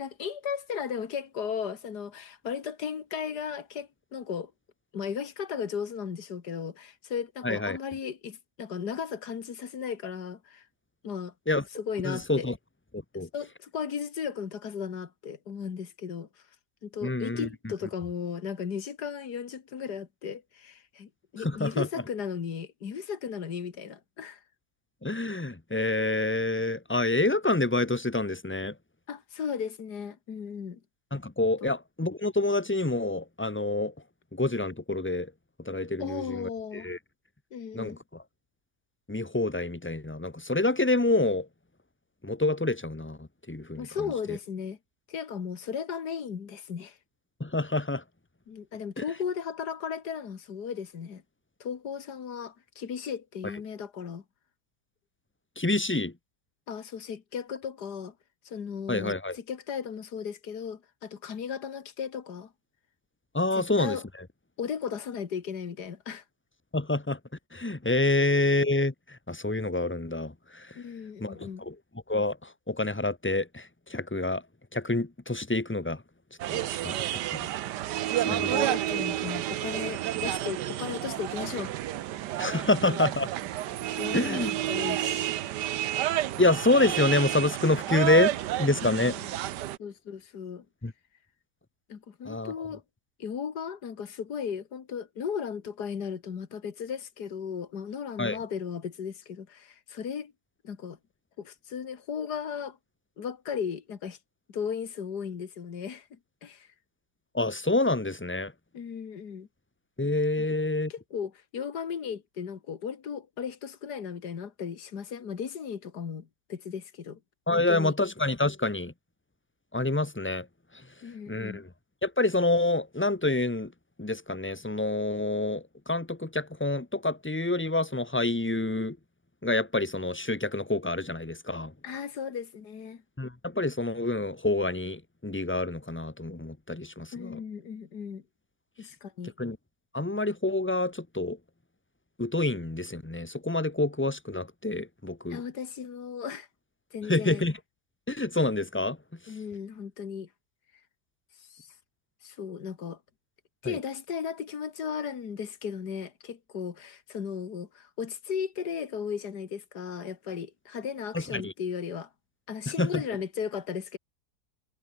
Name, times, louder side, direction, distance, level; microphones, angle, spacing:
voice 1, 0.0-4.5 4.9-10.7 11.0-11.3 11.7-12.5 13.3-16.4 16.8-24.4 29.1-30.8 31.6-31.7 36.0-36.9 37.5-38.0 43.8-44.8 45.1-47.0 48.5-51.2 51.6-54.2 56.7-58.1 58.4-62.5 63.5-64.0 64.6-66.2 70.8-71.7 78.2-81.7 82.8-83.0 83.9-85.4 88.8-89.3 89.8-90.7 91.9-92.8 93.2-100.3 100.6-101.0 101.4-102.8 103.2-104.2 104.5-106.7 108.7-109.5 110.4-110.5 110.9-117.2 117.5-117.9 121.0-121.6 131.8-133.0 137.1-138.2 138.8-139.3 145.3-146.5 146.9-147.4 149.3-150.3 151.4-151.7 152.2-153.0 153.6-162.1 162.5-164.0, left 7 dB, 75° left, 2.3 m, -36 dB
voice 2, 7.4-7.8 11.5-11.6 12.0-12.5 13.1-13.3 17.0-17.5 21.4-21.9 25.0-28.7 31.1-33.9 34.3-35.3 35.6-37.0 37.7-38.0 39.1-41.5 42.2-43.9 44.3-44.4 47.4-48.0 49.0-49.1 55.6-56.1 58.9-59.4 63.3-64.0 66.7-67.2 67.5-70.7 71.2-71.7 72.1-74.4 74.7-76.0 76.5-77.5 78.3-78.5 82.4-83.3 84.1-84.5 86.4-88.3 88.6-89.1 90.8-90.9 92.3-92.5 98.2-98.4 107.3-108.5 110.0-110.9 117.5-118.9 119.7-120.5 121.3-121.7 122.0-123.7 124.0-129.0 129.4-131.7 133.2-137.4 139.4-139.6 139.9-141.4 142.2-145.4 147.1-147.5 148.1-149.0 153.6-153.8 161.1-161.5 162.8-163.0, left 2 dB, 15° left, 0.5 m, -27 dB
sound 1, 76.4-89.8, right 13 dB, 90° right, 1.4 m, -30 dB
omnidirectional pair, 1.8 m